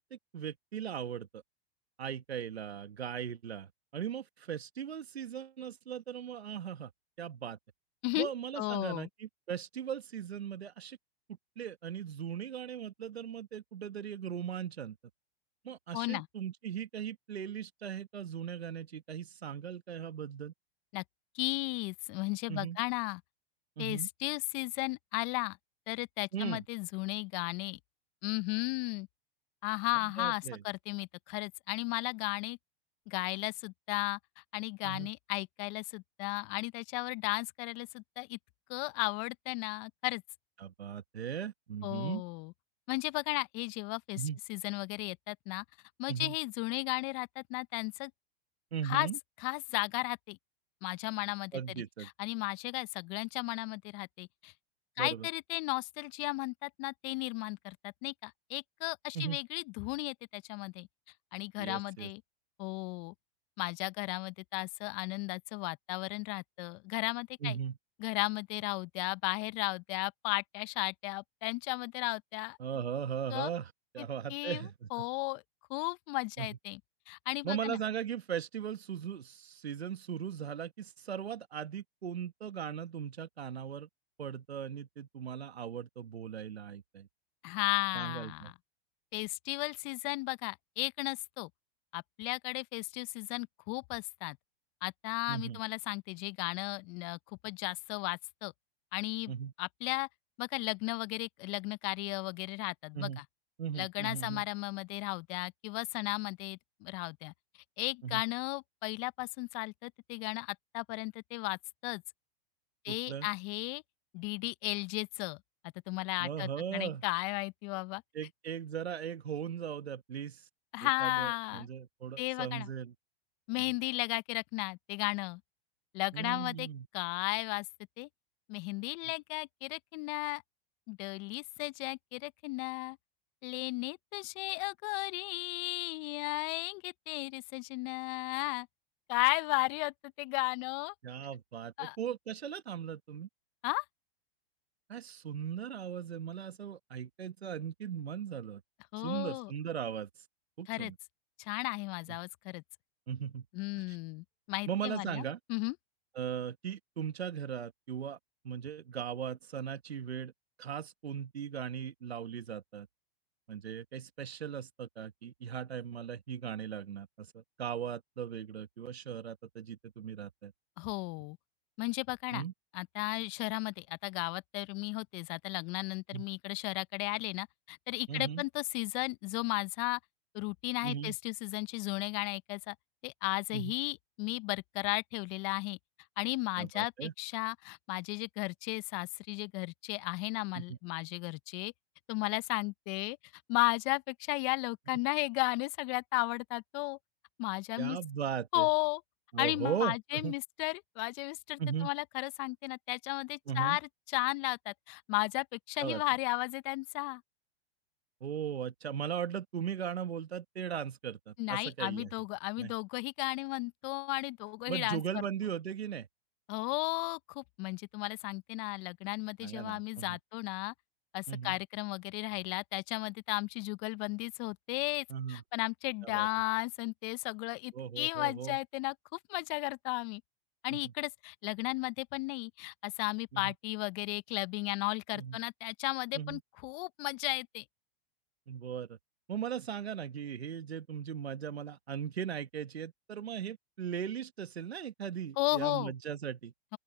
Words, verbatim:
प्रत्येक व्यक्तीला आवडतं ऐकायला, गायला आणि मग फेस्टिव्हल सीझन असला तर मग आहाहा! क्या बात है! मग मला सांगा ना, हो. की फेस्टिव्हल सीझनमध्ये असे कुठले आणि जुनी गाणी म्हटलं तर मग ते कुठेतरी एक रोमांच आणतात. मग हो असे ना. तुमची ही काही प्लेलिस्ट आहे का जुन्या गाण्याची? काही सांगाल का ह्याबद्दल? नक्कीच. म्हणजे हं, हं. बघा ना, हं, हं. फेस्टिव्ह सीझन आला, तर हं. त्याच्यामध्ये जुने गाणे अहं, आहा! क्या आहा! बात असं है! करते मी तर खरंच. आणि मला गाणे गायला सुद्धा आणि हं, हं. गाणे ऐकायला सुद्धा आणि त्याच्यावर डान्स करायला सुद्धा इतकं आवडतं ना, खरंच. क्या बात है! हं, हं. हो. म्हणजे बघा ना, हे जेव्हा हं. फेस्टिव्ह सीझन वगैरे येतात ना, हं, म्हणजे हं. हे जुने गाणे राहतात ना, त्यांचं हं, हं. खास, खास जागा राहते माझ्या मनामध्ये तरी अगदीच, अगदी. आणि माझे काय सगळ्यांच्या मनामध्ये राहते. बरोबर. काहीतरी ते नॉस्टॅल्जिया म्हणतात ना, ते निर्माण करतात नाही का. एक अ, हं, अशी हं. वेगळी धून येते त्याच्यामध्ये आणि येस, येस. घरामध्ये हो, माझ्या घरामध्ये तर असं आनंदाचं वातावरण राहतं. घरामध्ये हं, काय, हं. घरामध्ये राहू द्या, बाहेर राहू द्या, पाट्या-शाट्या त्यांच्यामध्ये राहू द्या, इतकं आहाहाहा! क्या बात इतकी है! हो, खूप मजा येते आणि मग बघा मला ना सांगा, की फेस्टिव्हल सुजू सीझन सुरू झाला, की सर्वात आधी कोणतं गाणं तुमच्या कानावर पडतं आणि ते तुम्हाला आवडतं बोलायला, ऐकायला? सांगाल का? हां. फेस्टिव्हल सीझन बघा, एक नसतो. आपल्याकडे फेस्टिव्ह सीझन खूप असतात. आता हं, मी हं. तुम्हाला सांगते, जे गाणं न खूपच जास्त वाजतं आणि हं, हं. आपल्या बघा लग्न वगैरे लग्न कार्य वगैरे राहतात हं, हं. बघा. हं, हं. हं, लग्न हं, हं. समारंभामध्ये राहू द्या किंवा सणामध्ये राहू द्या. एक हं, हं. गाणं पहिल्यापासून चालतं, तर ते गाणं आत्तापर्यंत ते वाजतंच. ते कुठलं? आहे डी-डी-एल-जेचं. आता तुम्हाला आठवतं का नाही ओहो! काय माहिती बाबा. एक एक जरा एक होऊन जाऊ द्या प्लीज. एखादं हां. म्हणजे थोडं ते बघा ना, समजेल. हं. मेहंदी लगा के रखना ते गाणं. लग्नामध्ये हं. काय वाजतं ते, मेहंदी लगा के रखना, डोली सजा के रखना, लेने तुझे ओ गोरी आएंगे तेरे सजना. काय भारी होतं ते गाणं. क्या बात है! अ, को कशाला थांबलात तुम्ही? हां? काय सुंदर आवाज आहे. मला असं ऐकायचं आणखीन मन झालं. सुंदर, हो. सुंदर आवाज. खूप सुंदर. खरंच. छान आहे माझा आवाज खरंच. हं, हं, हं. हं. मग माहिती आहे मला मला. सांगा, हं, हं. अ, की तुमच्या घरात किंवा म्हणजे गावात सणाची वेळ खास कोणती गाणी लावली जातात? म्हणजे काही स्पेशल असतं का, की ह्या टाईमाला ही गाणी लागणार असं? गावातलं वेगळं किंवा शहरात आता जिथे तुम्ही राहताय? हो. म्हणजे बघा ना, हं, आता शहरामध्ये आता गावात तर मी होतेच. आता लग्नानंतर हं, मी इकडे शहराकडे आले ना, तर हं, इकडे हं, पण तो सीझन जो माझा रुटीन आहे हं, फेस्टिव्ह सीझनचे जुने गाणे ऐकायचा, ते हं. आजही मी बरकरार ठेवलेलं आहे. आणि क्या बात है! माझ्यापेक्षा माझे जे घरचे, सासरी जे घरचे आहे ना हं, मल हं. माझे घरचे, तुम्हाला सांगते, माझ्यापेक्षा या लोकांना हे गाणे सगळ्यात आवडतात हो. माझ्या क्या मिस बात है! हो. आणि ओहो! माझे मिस्टर माझे मिस्टर हं, तर हं. तुम्हाला खरं सांगते ना, त्याच्यामध्ये हं, हं. चार चान लावतात. क्या माझ्यापेक्षाही बात है! भारी आवाज आहे त्यांचा. ओह! अच्छा. मला वाटलं तुम्ही गाणं बोलतात, ते डान्स करतात. असं नाही, काही आम्ही आहे. दोघं आम्ही नाही. दोघंही गाणे म्हणतो आणि दोघंही मग डान्स जुगलबंदी करतो. होते की नाही? हो, खूप म्हणजे तुम्हाला सांगते ना, लग्नांमध्ये सांगा जेव्हा ना? आम्ही हं, हं. जातो ना, असं हं, हं. कार्यक्रम वगैरे राहिला, त्याच्यामध्ये तर आमची जुगलबंदीच होतेच. हं, हं. पण आमचे क्या बात है! डान्स आणि ते सगळं हो, हो, इतकी हो, हो. मज्जा येते ना, खूप मजा करतो आम्ही. हं, आणि हं. इकडंच लग्नांमध्ये पण नाही, असं आम्ही हं, हं. पार्टी वगैरे, क्लबिंग एंड ऑल हं, हं. करतो ना, त्याच्यामध्ये हं, पण हं. खूप मजा येते. बरं. मग मला सांगा ना, की हे जे तुमची मजा मला आणखीन ऐकायची आहे, तर मग हे प्लेलिस्ट असेल ना एखादी हो, या हो. मज्जासाठी?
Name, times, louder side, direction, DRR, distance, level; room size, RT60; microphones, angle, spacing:
voice 1, 0.0-1.4 2.0-6.9 7.2-7.6 8.1-11.0 11.6-15.0 15.6-20.5 22.5-22.8 23.8-24.1 26.3-26.6 29.9-30.6 34.8-35.1 40.6-42.2 44.2-44.4 46.1-46.4 48.7-49.2 51.5-52.1 55.0-55.3 59.1-59.4 61.6-62.1 67.4-67.8 72.6-75.1 76.4-76.5 77.4-83.9 84.2-87.1 87.9-88.5 95.3-95.6 99.3-99.5 102.9-103.2 103.6-104.4 108.0-108.2 112.9-113.3 116.2-117.0 118.1-120.5 120.8-122.9 126.1-126.9 141.0-143.3 144.9-148.6 149.0-150.1 150.6-151.0 153.1-153.4 153.7-154.0 154.7-155.4 156.1-158.2 158.4-160.3 160.6-162.9 163.5-170.5 172.3-172.5 176.1-176.2 178.1-178.4 180.8-181.2 183.5-183.7 186.6-187.1 190.6-190.8 197.8-198.7 199.3-200.3 201.6-201.9 203.5-203.8 205.8-206.0 208.2-212.1 212.6-212.7 214.7-216.1 219.4-220.2 221.3-221.6 225.1-225.4 226.0-226.3 227.7-228.6 230.7-230.8 233.3-233.5 235.1-235.4 236.1-236.4 238.5-239.0 239.3-246.5, right 8 dB, 90° right, 1.4 m, -38 dB
voice 2, 8.6-9.1 15.9-16.3 20.9-21.0 21.3-23.2 23.8-25.6 25.9-27.8 28.2-29.1 29.6-32.6 33.1-34.2 34.5-38.4 38.7-40.2 41.8-42.5 42.9-44.2 44.5-45.6 46.0-48.1 48.8-49.1 49.4-50.4 50.8-54.5 55.0-60.9 61.3-62.2 62.6-63.1 63.6-67.6 68.0-72.6 73.3-73.5 74.0-74.6 74.9-75.4 75.7-76.8 77.1-77.8 87.4-88.5 89.1-91.5 91.9-94.4 94.8-98.5 98.9-99.3 99.6-100.1 100.4-103.2 103.8-107.3 107.8-112.0 112.8-113.8 114.1-115.4 115.9-118.0 120.7-121.7 122.2-122.7 123.5-125.4 125.9-126.7 126.9-127.6 128.0-128.1 128.5-130.4 130.9-133.0 133.4-138.7 139.1-140.9 141.8-142.0 143.6-143.8 148.9-149.5 150.7-150.9 151.4-152.6 153.5-155.2 155.5-155.7 170.8-171.4 171.8-172.4 172.7-180.0 180.3-182.7 183.0-185.8 186.2-191.7 192.1-193.2 193.5-197.0 197.4-198.0 198.5-199.0 199.4-207.2 211.4-215.0 216.5-220.7 221.1-230.2 230.6-237.6 245.4-245.9, left 28 dB, 45° left, 1.3 m, -35 dB
open air
hypercardioid pair, 110°, 31 cm